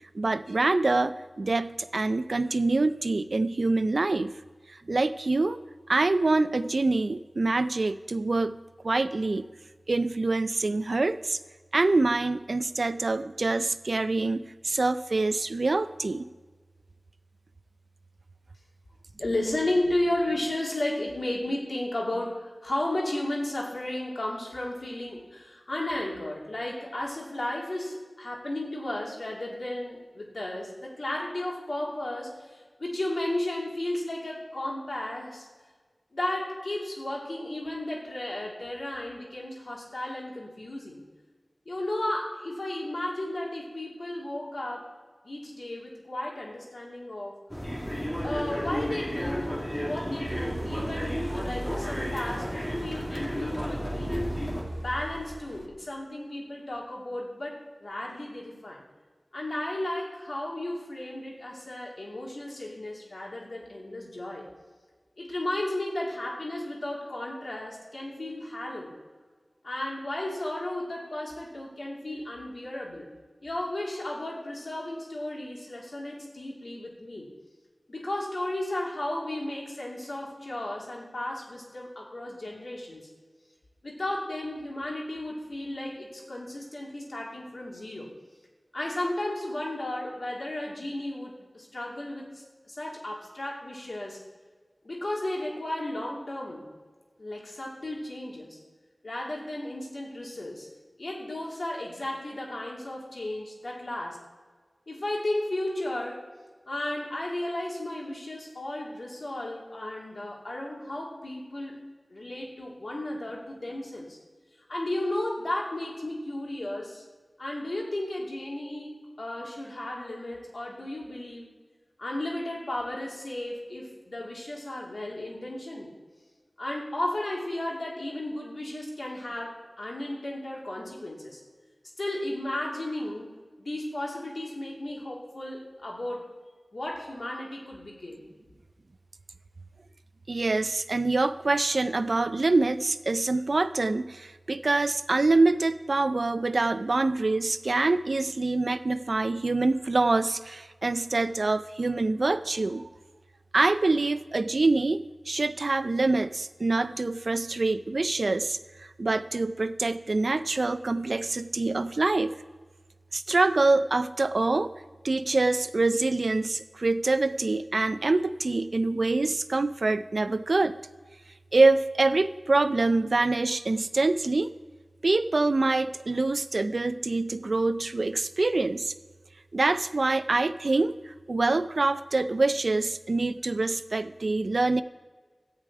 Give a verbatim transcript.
but rather depth and continuity in human life. Like you, I want a genie magic to work quietly, influencing hearts and mind instead of just carrying surface reality. Listening to your wishes, like it made me think about how much human suffering comes from feeling unanchored, like as if life is happening to us rather than with us. The clarity of purpose, which you mentioned, feels like a compass that keeps working even the ter- terrain becomes hostile and confusing. You know, if I imagine that if people woke up each day with quiet understanding of uh, why they do what they do, even like some tasks would feel intuitively balance too. It's something people talk about but rarely they define. And I like how you framed it as a emotional steadiness rather than endless joy. It reminds me that happiness without contrast can feel hollow, and while sorrow without perspective can feel unbearable. Your wish about preserving stories resonates deeply with me because stories are how we make sense of chores and pass wisdom across generations. Without them, humanity would feel like it's consistently starting from zero. I sometimes wonder whether a genie would struggle with s- such abstract wishes because they require long term, like subtle changes, rather than instant results. Yet, those are exactly the kinds of change that last. If I think future and I realize my wishes all resolve and uh, around how people relate to one another to themselves, and you know that makes me curious. And do you think a genie uh, should have limits, or do you believe unlimited power is safe if the wishes are well intentioned? And often I fear that even good wishes can have unintended consequences. Still, imagining these possibilities make me hopeful about what humanity could become. Yes, and your question about limits is important because unlimited power without boundaries can easily magnify human flaws instead of human virtue. I believe a genie should have limits not to frustrate wishes, but to protect the natural complexity of life. Struggle, after all, teaches resilience, creativity, and empathy in ways comfort never could. If every problem vanished instantly, people might lose the ability to grow through experience. That's why I think well crafted wishes need to respect the learning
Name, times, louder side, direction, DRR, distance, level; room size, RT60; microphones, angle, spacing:
voice 1, 0.1-4.3 4.7-5.6 5.9-8.6 8.8-9.5 9.9-11.4 11.7-16.3 140.3-152.9 153.5-162.4 163.1-164.7 165.0-170.8 171.5-174.5 175.0-178.9 179.5-184.8, right 3 dB, 75° right, 13 dB, 0.4 m, -25 dB
voice 2, 19.2-35.5 36.1-41.0 41.7-44.9 45.2-47.4 48.2-54.3 54.8-58.8 59.3-64.5 65.2-68.9 69.6-73.1 73.4-77.3 77.9-83.1 83.8-88.1 88.7-94.2 94.8-96.7 97.2-98.6 99.0-100.7 101.0-104.2 104.9-106.3 106.6-111.8 112.1-114.2 114.7-117.0 117.4-118.9 119.2-121.5 122.0-125.9 126.6-131.4 132.0-133.3 133.6-136.3 136.7-138.2, left 1 dB, 75° left, -2 dB, 2.8 m, -34 dB
sound 1, 47.5-54.6, equal, 10° left, 2.0 m, -32 dB
sound 2, 50.2-55.7, right 1 dB, 60° right, 1.4 m, -38 dB
14.0 x 4.9 x 8.6 m, 1.4 s
wide cardioid pair, 55°, 0 cm